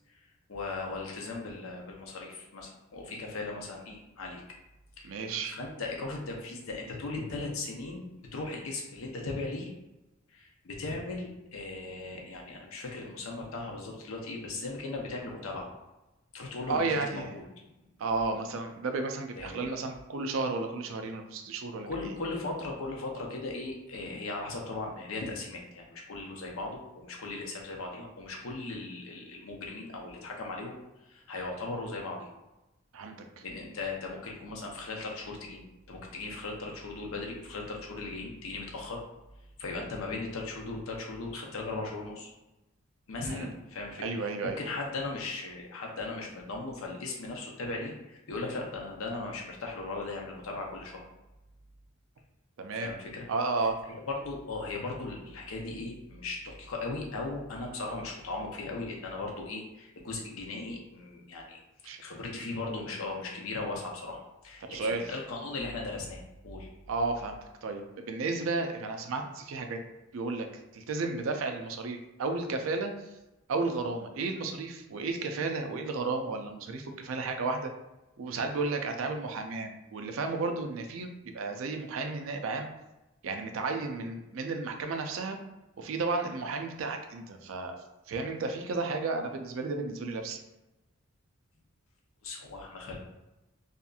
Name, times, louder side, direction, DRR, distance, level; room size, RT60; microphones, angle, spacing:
voice 1, 0.5-4.4 5.0-5.2 5.4-9.7 10.3-15.7 16.3-17.4 19.3-19.7 21.9-30.8 31.1-32.3 33.4-39.0 39.6-42.3 43.1-51.0 52.8-53.3 54.1-66.7 92.2-93.0, left 3 dB, 80° left, 0 dB, 0.6 m, -38 dB
voice 2, 5.0-5.6 16.7-17.3 18.0-22.1 32.9-33.4 43.2-43.5 44.0-44.6 52.6-52.9 53.3-53.8 61.8-62.0 64.7-65.2 66.9-69.8 70.1-70.5 70.7-72.9 73.5-77.7 78.2-82.7 83.2-85.4 85.8-87.8 88.1-90.4, right 3 dB, 70° right, 5 dB, 0.4 m, -33 dB
2.8 x 2.5 x 2.3 m, 0.98 s
head